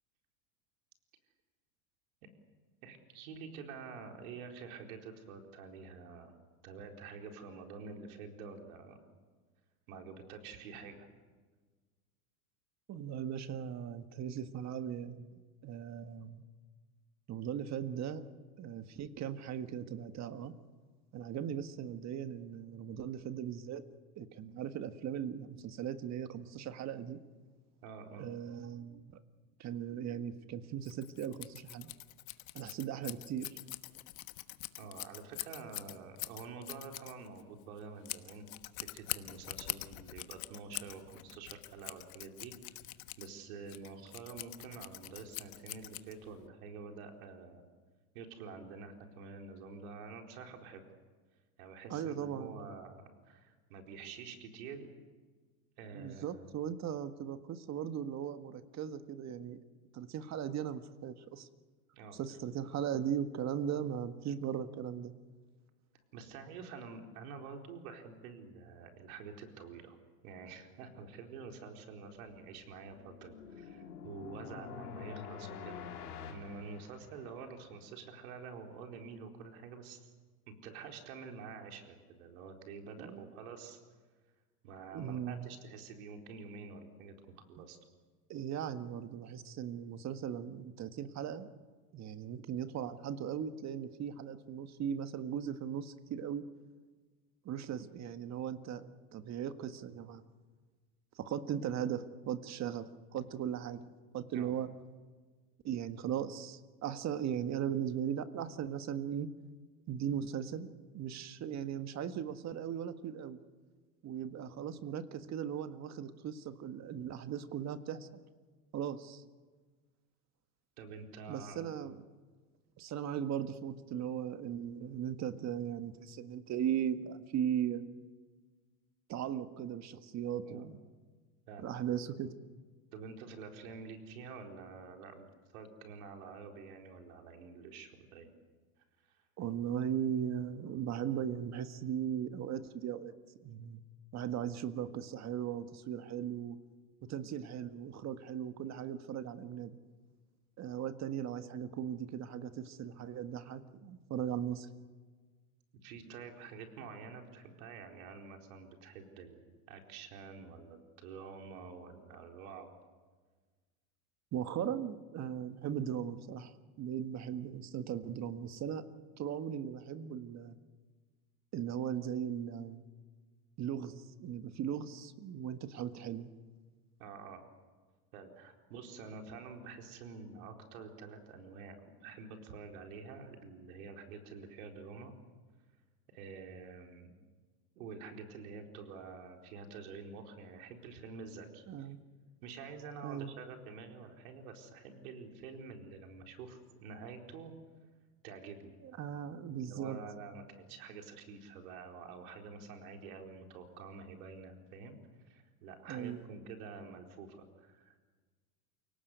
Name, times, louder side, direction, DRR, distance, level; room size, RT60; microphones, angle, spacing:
voice 1, 2.8-6.3 6.6-9.0 9.9-11.1 27.8-28.3 34.8-38.4 38.8-42.9 43.2-47.6 48.1-50.8 51.6-54.9 55.8-56.4 61.9-62.2 66.1-70.0 70.2-80.1 80.5-83.8 84.6-87.1 87.5-87.8 104.3-104.5 120.8-121.6 130.4-130.7 131.5-131.7 132.9-135.2 135.5-138.3 155.8-162.7 177.0-177.4 178.1-185.1 186.1-187.2 187.8-191.9 192.4-197.5 198.2-198.7 199.6-205.0 205.3-208.0, right 5 dB, 70° right, 3 dB, 4.4 m, -48 dB
voice 2, 12.9-15.3 15.6-16.4 17.3-18.2 18.6-20.5 21.1-23.8 24.1-27.2 28.2-29.2 29.6-32.0 32.5-33.6 51.9-52.7 55.9-59.6 59.9-61.5 62.1-65.1 83.0-83.3 84.9-85.5 87.6-87.7 88.3-91.5 91.9-96.4 97.4-100.2 101.1-103.8 104.1-104.7 105.6-109.3 109.9-113.4 114.0-118.1 118.7-119.2 121.3-122.0 122.8-128.0 129.1-130.8 131.6-132.3 139.4-143.1 143.4-143.8 144.1-146.6 147.0-149.8 150.6-154.7 164.3-168.8 169.2-170.6 171.5-172.8 173.6-176.3 191.7-192.0 193.0-193.3 198.8-200.0 205.9-206.2, right 9 dB, 35° right, 9 dB, 1.7 m, -38 dB
Scissors, 30.8-46.5, left 19 dB, 65° left, 1.3 m, -45 dB
sound 1, 72.3-77.5, left 7 dB, 85° left, 3.2 m, -47 dB
29.0 x 18.5 x 8.1 m, 1.4 s
hypercardioid pair, 110°, 45 cm